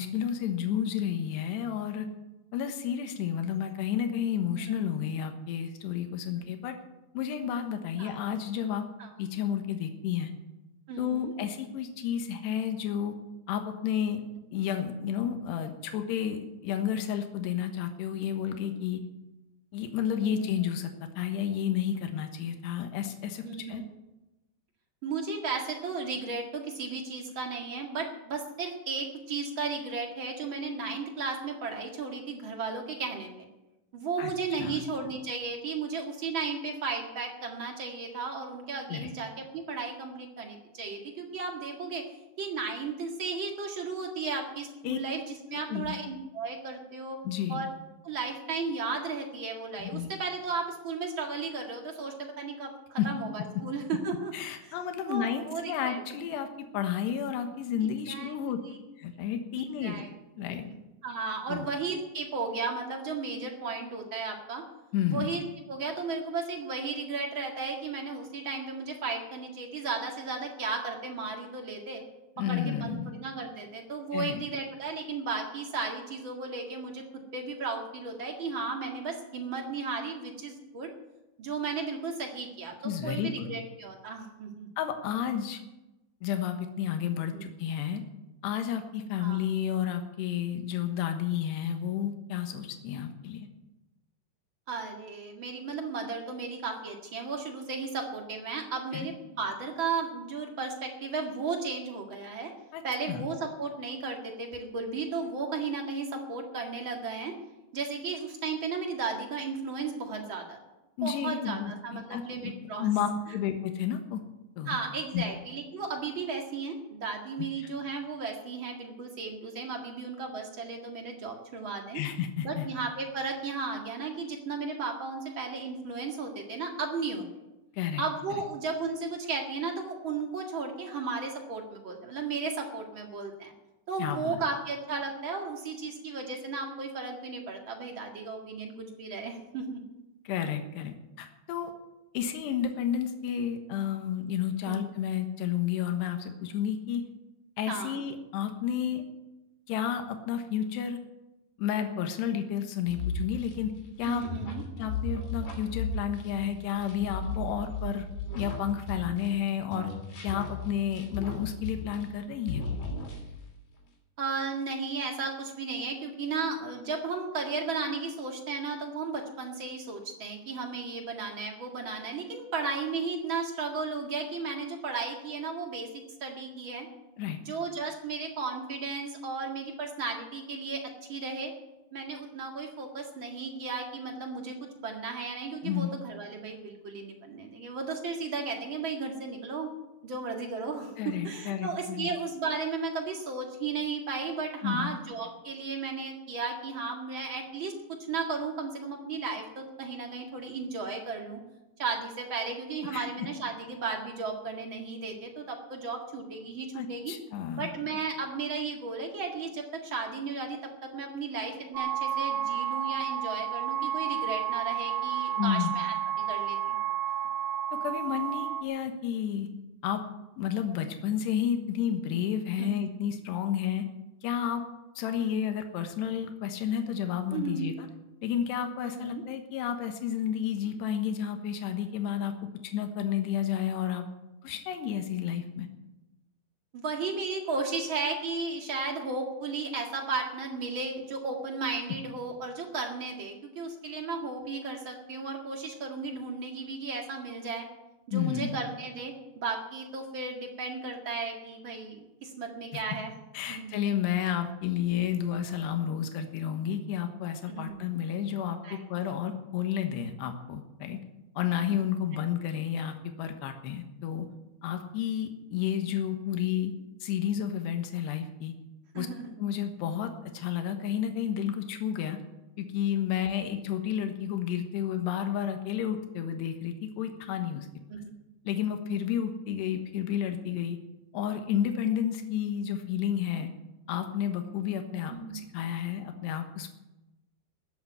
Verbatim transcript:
मुश्किलों से जूझ रही है और मतलब सीरियसली मतलब मैं कहीं न कहीं इमोशनल हो गई आपकी स्टोरी को सुन के। बट मुझे एक बात बताइए, हाँ, आज जब आप हाँ। पीछे मुड़ के देखती हैं, हुँ, तो हुँ। ऐसी कोई चीज़ है जो आप अपने यंग यू नो अ, छोटे यंगर सेल्फ को देना चाहते हो ये बोल के कि ये मतलब ये चेंज हो सकता था या ये नहीं करना चाहिए था, ऐस ऐसा हुँ, कुछ है? हुँ। मुझे वैसे तो रिग्रेट तो किसी भी चीज़ का नहीं है, बट बस सिर्फ़ एक चीज़ का रिग्रेट है जो मैंने नाइंथ क्लास में पढ़ाई छोड़ी थी घरवालों के कहने पे। वो मुझे अच्छा, नहीं छोड़नी चाहिए थी, मुझे उसी टाइम पे फाइट बैक करना चाहिए था और उनके अगेंस्ट करेक्ट, जाके अपनी पढ़ाई कंप्लीट करनी थी चाहिए थी। क्योंकि आप देखोगे कि नाइंथ से ही तो शुरू होती है आपकी स्कूल लाइफ़, जिसमें आप थोड़ा एग्ज़ैक्टली, एन्जॉय करते हो और जी, आपको लाइफ़ टाइम याद रहती है वो लाइफ़। जी। उससे पहले तो आप स्कूल में स्ट्रगल ही कर रहे हो, तो सोचते हो पता नहीं कब खत्म होगा स्कूल। हाँ, मतलब तो नाइंथ वो से रिग्रेट है। एक्चुअली आपकी पढ़ाई और आपकी ज़िंदगी शुरू एग्ज़ैक्टली, होती है, राइट? Teenage, exactly. राइट, हाँ, और हाँ। वही स्किप हो गया, मतलब जो मेजर पॉइंट होता है आपका, हुँ, वही स्किप हो गया। तो मेरे को बस एक वही रिग्रेट रहता है कि मैंने उसी टाइम पे मुझे फाइट करनी चाहिए थी। ज़्यादा से ज़्यादा क्या करते, मार ही तो लेते, पकड़ के बंद थोड़ी हुँ, ना कर देते। तो वो एक करेक्ट, रिग्रेट होता है, लेकिन बाकी सारी चीज़ों को लेके मुझे खुद पे भी प्राउड फील होता है कि हाँ, मैंने बस हिम्मत नहीं हारी, व्हिच इज़ गुड, जो मैंने बिल्कुल सही किया, तो कोई भी वेरी गुड। रिग्रेट नहीं होता। अब आज जब आप इतनी आगे बढ़ हुँ, चुकी हैं, आज आपकी हाँ। फैमिली और आपके जो दादी हैं, वो क्या सोचती हैं आपके लिए? अरे! मेरी मतलब मदर तो मेरी काफ़ी अच्छी हैं, वो शुरू से ही सपोर्टिव हैं। अब मेरे करेक्ट, फादर का जो पर्सपेक्टिव है वो चेंज हो गया है। पहले अच्छा, वो सपोर्ट नहीं करते थे बिल्कुल भी, तो वो कहीं न कहीं सपोर्ट करने लग गए हैं। जैसे कि उस टाइम पे ना मेरी दादी का इन्फ्लुएंस बहुत ज़्यादा था, जी, बहुत ज़्यादा था, जी, मतलब लिमिट एक्चुअली क्रॉस। माँ के बेटे थे ना वो, तो हाँ, हुँ, एग्ज़ैक्टली, लेकिन वो अभी भी वैसी हैं। दादी मेरी जो हैं वो वैसी हैं, बिल्कुल सेम टू सेम। अभी भी उनका बस चले तो मेरे जॉब छुड़वा दें। बट यहाँ पे फ़र्क यहाँ आ गया ना कि जितना मेरे पापा उनसे पहले इन्फ्लुएंस होते थे ना, अब नहीं होते। करेक्ट, अब करेक्ट, वो जब उनसे कुछ कहती है ना, तो वो उनको छोड़ के हमारे सपोर्ट में बोलते हैं, मतलब मेरे सपोर्ट में बोलते हैं। तो क्या वो बात है। काफ़ी अच्छा लगता है और उसी चीज़ की वज़ह से ना अब कोई फ़र्क भी नहीं पड़ता, भई दादी का ओपिनियन कुछ भी रहे। Correct, correct. तो इसी इंडिपेंडेंस के अ, यू नो चाल हुँ, पे मैं चलूँगी और मैं आपसे पूछूँगी कि हाँ। ऐसी आपने क्या अपना फ्यूचर, मैं पर्सनल डिटेल्स तो नहीं पूछूँगी, लेकिन क्या हुँ, आप हुँ। आपने अपना फ्यूचर प्लान किया है? क्या अभी आपको और पर या पंख फैलाने हैं और क्या आप अपने मतलब उसके लिए प्लान कर रही हैं कुछ? अ, नहीं, ऐसा कुछ भी नहीं है, क्योंकि ना अ, जब हम करियर बनाने की सोचते हैं ना, तो वो हम बचपन से ही सोचते हैं कि हमें ये बनाना है, वो बनाना है। लेकिन पढ़ाई में ही इतना स्ट्रगल हो गया कि मैंने जो पढ़ाई की है ना, वो बेसिक स्टडी की है, राइट, जो जस्ट मेरे कॉन्फिडेंस और मेरी पर्सनैलिटी के लिए अच्छी रहे। मैंने उतना कोई फ़ोकस नहीं किया कि मतलब मुझे कुछ बनना है या नहीं, क्योंकि वो हुँ, तो घरवाले भई बिल्कुल ही नहीं बनने देंगे। वो तो फिर सीधा कह देंगे, "भई घर से निकलो, जो मर्ज़ी करो।" करेक्ट, करेक्ट, तो इसलिए करेक्ट। उस बारे में मैं कभी सोच ही नहीं पाई। बट हाँ, हुँ, जॉब के लिए मैंने किया कि हाँ, मैं एटलीस्ट कुछ ना करूँ, कम से कम अपनी लाइफ़ तो कहीं न कहीं थोड़ी एन्जॉय कर लूँ, शादी से पहले, क्योंकि हमारे में ना शादी के बाद भी जॉब करने नहीं देते, तो तब तो जॉब छूटेगी ही छूटेगी। अच्छा, बट मैं अब मेरा ये गोल है कि एटलीस्ट जब तक शादी नहीं हो जाती, तब तक मैं अपनी लाइफ़ इतने अच्छे से जी लूँ या एन्जॉय कर लूँ कि कोई रिग्रेट ना रहे कि काश मैं हुँ। ऐसा भी कर लेती। तो कभी मन नहीं किया कि आप मतलब बचपन से ही इतनी ब्रेव हैं, इतनी स्ट्रॉन्ग हैं, क्या आप, सॉरी ये अगर पर्सनल क्वेश्चन है तो जवाब मत हुँ, हुँ। दीजिएगा, लेकिन क्या आपको ऐसा हुँ। लगता है कि आप ऐसी ज़िंदगी जी पाएँगी जहाँ पे शादी के बाद आपको कुछ ना करने दिया जाए और आप खुश रहेंगी ऐसी लाइफ में? वही मेरी कोशिश है कि शायद होपफुली ऐसा पार्टनर मिले जो ओपन माइंडेड हो और जो करने दे, क्योंकि उसके लिए मैं होप ही कर सकती हूँ और कोशिश करूंगी ढूंढने की भी कि ऐसा मिल जाए जो मुझे हुँ। करने दे। बाकी तो फिर डिपेंड करता है कि भाई किस्मत में क्या है। चलिए, मैं आपके लिए दुआ सलाम रोज़ करती रहूँगी कि आपको ऐसा पार्टनर मिले जो आपके थैंक पर यू। और खोलने दें आपको, राइट? और ना ही उनको बंद करें या आपके पर काटें। तो आपकी ये जो पूरी सीरीज़ ऑफ इवेंट्स है लाइफ़ की, वो सुन के मुझे बहुत अच्छा लगा, कहीं न कहीं दिल को छू गया, क्योंकि मैं एक छोटी लड़की को गिरते हुए बार-बार अकेले उठते हुए देख रही थी, कोई था नहीं उसके पास। लेकिन वो फिर भी उठती गई, फिर भी लड़ती गई और इंडिपेंडेंस की जो फीलिंग है, आपने बखूबी अपने आप को सिखाया है, अपने आप को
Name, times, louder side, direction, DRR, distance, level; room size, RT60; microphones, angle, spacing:
voice 1, 0.0-2.1 2.5-6.8 7.1-8.8 9.2-10.3 11.0-13.2 13.5-14.2 14.5-19.0 19.7-23.8 34.2-34.3 34.6-34.8 38.9-39.1 44.8-45.0 45.5-45.9 47.2-47.6 49.8-50.1 53.0-53.1 54.3-58.6 59.0-60.0 60.4-60.7 61.5-61.7 64.9-65.3 72.4-73.1 74.1-74.4 82.8-83.5 84.8-85.6 86.2-88.0 88.4-93.5 98.9-99.1 102.7-102.8 103.1-103.3 111.0-112.5 112.8-114.2 114.6-114.8 115.1-115.2 121.9-122.7 127.7-128.0 128.3-128.4 134.0-134.4 140.3-141.7 142.1-147.0 147.6-149.0 149.7-151.0 151.6-153.7 154.0-154.2 154.8-158.1 158.3-159.9 160.2-162.6 177.2-177.4 185.6-185.9 191.0-192.1 194.6-194.9 202.9-203.3 206.8-207.7 215.4-215.7 217.7-219.5 219.8-220.0 220.4-223.9 224.2-224.6 225.0-227.9 228.2-232.3 232.6-234.1 234.4-235.7 248.1-248.6 252.7-252.8 253.3-261.0 261.4-264.3 264.6-266.7 267.0-268.5 268.9-269.1 269.4-272.2 272.6-277.7 278.4-280.8 281.1-283.5 283.9-285.1 285.5-286.7, left 9 dB, 80° left, 6 dB, 3.3 m, -31 dB
voice 2, 10.9-11.3 20.2-20.3 23.4-23.8 25.0-33.5 33.9-42.0 42.4-47.2 47.5-47.7 48.0-54.3 54.6-54.7 55.1-56.0 57.8-58.8 59.6-60.1 60.5-60.8 61.0-64.6 65.1-65.4 65.7-72.0 72.5-77.0 77.3-80.9 81.4-84.7 87.3-87.5 89.2-89.4 94.7-102.5 102.8-107.3 107.7-110.6 111.0-112.9 113.3-113.4 114.7-122.0 122.4-127.3 128.0-133.5 133.9-139.8 144.6-144.9 147.7-148.0 154.0-154.6 164.2-176.9 177.4-181.5 181.9-189.7 190.0-201.4 201.8-207.1 207.5-216.8 222.6-222.8 225.2-225.4 227.3-227.7 228.8-229.2 236.7-247.7 248.1-253.1 253.5-253.7 257.5-257.9 258.6-259.2 261.7-261.9 268.9-269.3 277.9-278.1 285.1-285.4, right 4 dB, 45° right, 2 dB, 1.7 m, -35 dB
sound 1, 152.9-159.4 159.7-162.2 162.5-163.5, left 3 dB, 55° left, 4.5 m, -36 dB
sound 2, 211.7-218.6, right 10 dB, 75° right, 3.4 m, -31 dB
14.0 x 8.8 x 9.4 m, 0.98 s
omnidirectional pair, 5.1 m